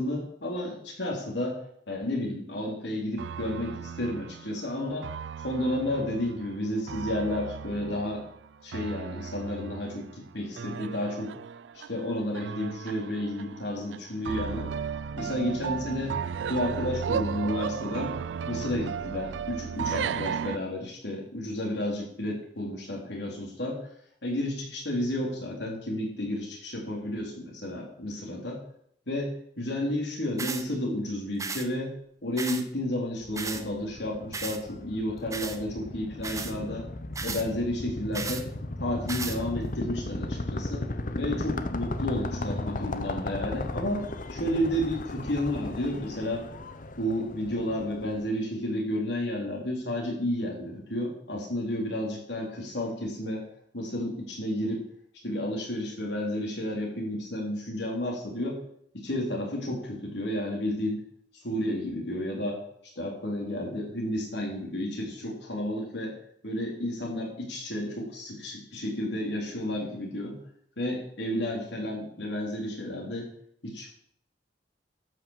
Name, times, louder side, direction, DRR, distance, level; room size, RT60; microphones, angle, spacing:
voice 1, 0.0-1.6 1.9-5.1 5.4-8.3 8.6-11.4 11.7-14.7 15.2-16.2 16.5-18.1 18.5-23.8 24.2-28.6 29.1-31.9 32.2-36.9 37.2-38.5 38.8-40.8 41.2-44.0 44.3-46.5 47.0-53.4 53.7-54.8 55.2-58.6 58.9-61.0 61.4-62.6 63.0-66.1 66.4-70.4 70.8-73.3 73.6-73.9, left 1 dB, 70° left, -2 dB, 4.0 m, -31 dB
sound 1, 3.2-20.6, right 7 dB, 80° right, 0.4 m, -35 dB
sound 2, 30.4-30.6 31.4-31.7 32.4-32.6 33.4-33.6 34.3-34.6 35.3-35.6 36.2-36.5 37.2-37.5 38.1-38.4 39.1-39.4, right 4 dB, 20° right, 0.9 m, -34 dB
sound 3, 33.2-48.3, left 2 dB, 50° left, 0.8 m, -36 dB
12.0 x 6.0 x 7.5 m, 0.68 s
head